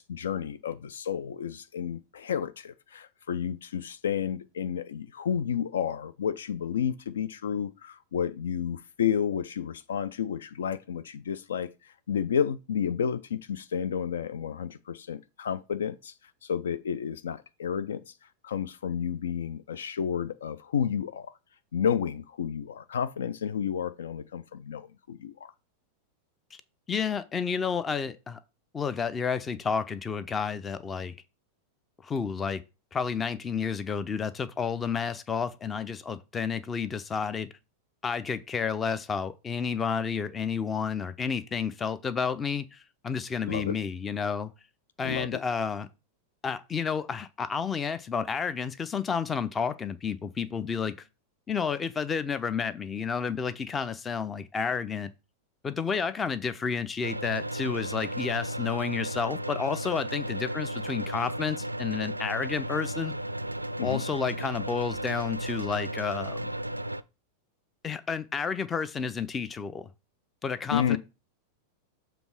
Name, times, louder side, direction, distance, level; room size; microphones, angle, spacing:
voice 1, 0.0-16.1 16.4-18.1 18.4-21.3 21.7-25.5 43.5-43.8 45.0-45.4 63.8-64.0 70.7-71.0, left 8 dB, 65° left, 0.5 m, -31 dB
voice 2, 26.9-28.4 28.7-31.1 32.0-32.6 32.9-37.5 38.0-44.5 45.0-45.9 46.4-50.9 51.5-55.1 55.6-63.1 63.8-66.5 67.8-69.9 70.4-71.0, left 6 dB, 20° left, 0.6 m, -31 dB
sound 1, 57.0-67.0, right 1 dB, 85° right, 0.3 m, -34 dB
7.1 x 3.4 x 5.9 m
figure-of-eight pair, 90°, 0 cm